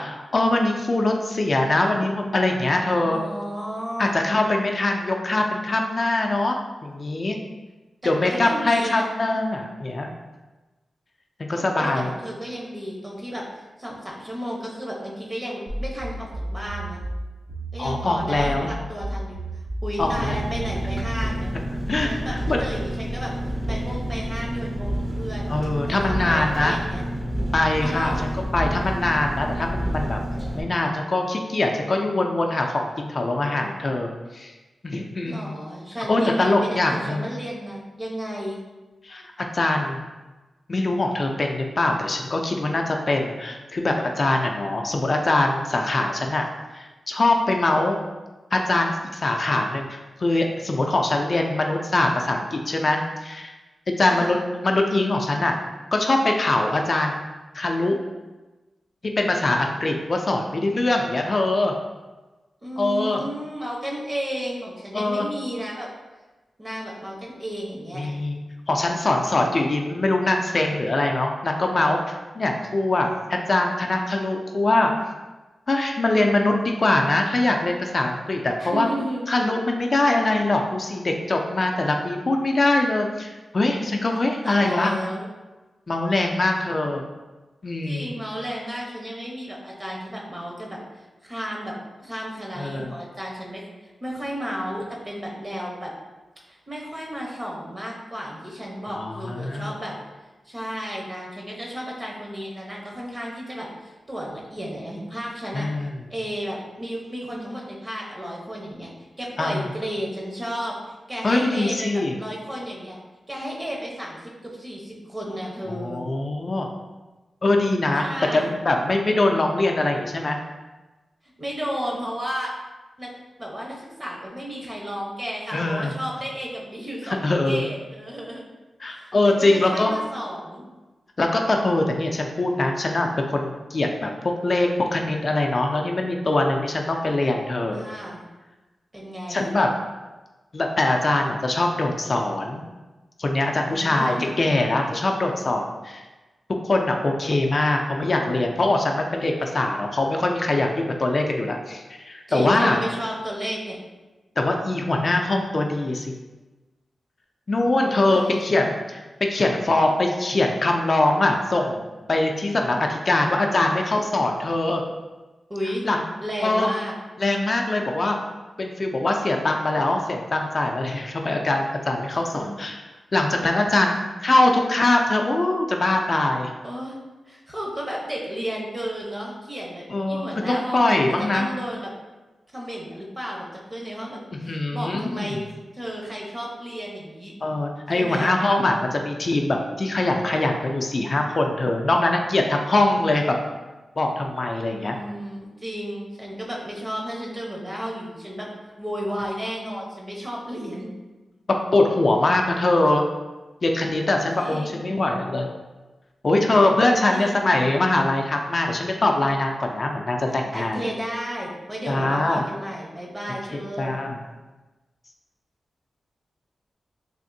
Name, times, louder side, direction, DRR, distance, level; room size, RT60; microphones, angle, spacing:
voice 1, 0.0-3.2 4.0-7.4 8.0-10.2 11.5-12.1 17.8-18.7 20.0-20.4 21.9-22.7 25.5-26.8 27.5-30.2 30.5-34.5 34.8-35.5 36.1-37.3 39.0-39.2 39.5-40.0 40.7-46.4 46.7-48.0 48.5-53.5 53.9-54.4 54.6-55.6 55.9-57.2 57.5-58.0 59.0-61.7 62.8-63.2 64.9-65.3 68.0-68.4 68.7-74.9 75.7-78.9 79.3-85.0 85.9-87.0 87.6-88.1 92.6-92.9 98.9-99.7 105.5-105.9 109.4-109.7 111.2-112.2 115.7-116.7 117.4-120.4 125.5-125.9 127.2-127.7 128.8-129.9 131.2-137.8 139.3-139.7 140.5-142.6 143.2-146.0 146.6-152.8 154.4-156.1 157.5-159.0 159.3-164.8 165.8-166.0 166.4-166.7 167.2-168.2 168.6-172.8 173.1-173.9 174.2-176.5 179.9-181.5 184.4-185.3 187.4-193.4 194.0-195.0 201.5-203.1 203.6-205.5 206.2-210.8 211.9-212.4 213.8-214.2, left 2 dB, 50° left, 2 dB, 0.3 m, -23 dB
voice 2, 2.9-4.1 8.0-9.1 11.5-13.4 13.8-17.0 17.7-19.4 19.8-21.5 22.0-22.3 22.6-23.3 23.7-24.9 25.2-25.6 25.9-27.0 27.8-28.3 35.2-38.6 54.0-54.5 62.6-65.9 66.6-68.1 78.6-79.3 84.4-85.3 87.8-90.8 91.2-91.7 92.0-95.9 96.4-99.9 100.5-105.7 106.1-108.9 109.2-110.7 111.1-113.0 113.3-116.0 118.0-118.5 121.4-122.5 123.0-123.1 123.4-128.4 128.8-130.7 137.7-138.3 138.9-139.5 143.7-144.4 152.3-153.8 158.0-158.5 165.5-165.9 166.2-166.9 172.3-172.6 176.6-177.0 177.3-180.9 181.3-181.9 182.5-185.4 185.7-187.3 187.9-188.3 194.9-198.5 198.8-200.9 204.4-205.0 207.1-207.5 210.5-214.0, equal, 30° right, -2 dB, 0.9 m, -33 dB
sound 1, 15.7-21.1, right 1 dB, 70° right, 0.7 m, -33 dB
Engine, 20.0-30.6, equal, 10° right, 0.5 m, -29 dB
3.5 x 2.5 x 2.6 m, 1.2 s
cardioid pair, 55°, 0 cm